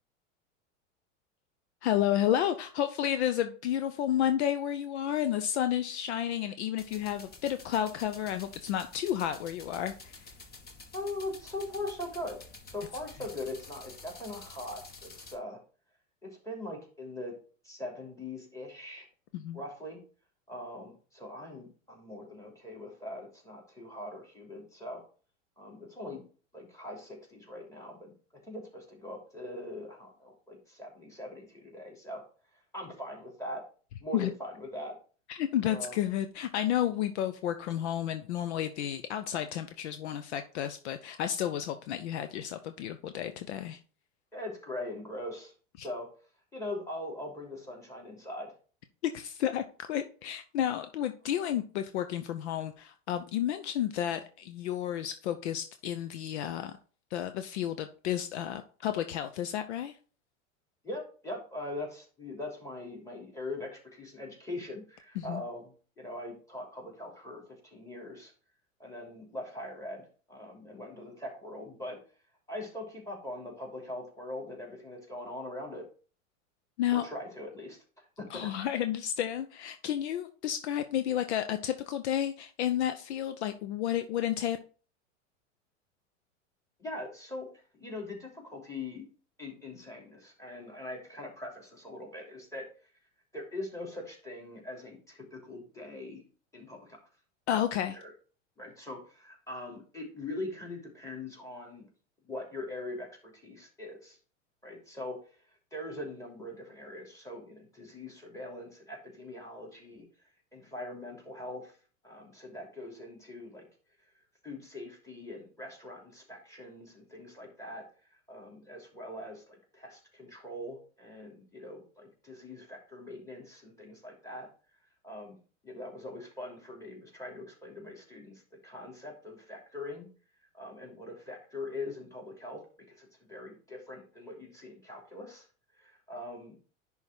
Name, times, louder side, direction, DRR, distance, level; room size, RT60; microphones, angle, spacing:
voice 1, 1.8-10.2 19.3-19.6 34.1-34.3 35.3-43.8 45.8-45.9 49.0-49.6 49.9-56.7 57.1-60.0 65.2-65.4 76.8-77.1 78.3-84.6 97.5-98.0, left 11 dB, 60° left, 9 dB, 0.7 m, -31 dB
sound 1, 6.8-15.3, left 3 dB, 25° left, 1.6 m, -50 dB
voice 2, 10.9-12.4 12.6-15.6 16.2-17.3 17.6-19.1 19.5-20.0 20.5-25.0 25.6-26.2 26.5-32.2 32.5-33.6 34.0-34.9 35.7-36.0 44.3-46.1 46.5-48.5 60.8-68.3 68.8-72.0 72.5-75.9 76.9-78.5 86.8-89.0 89.4-92.7 93.3-96.2 96.5-97.0 97.9-98.1 98.6-101.9 102.2-104.2 104.6-105.4 105.7-111.7 112.0-113.6 114.4-117.8 118.3-124.5 125.0-125.4 125.6-130.1 130.5-132.6 132.9-135.5 135.8-136.6, left 1 dB, 10° left, 0 dB, 3.2 m, -42 dB
10.5 x 3.7 x 4.4 m, 0.39 s
figure-of-eight pair, 90°, 38 cm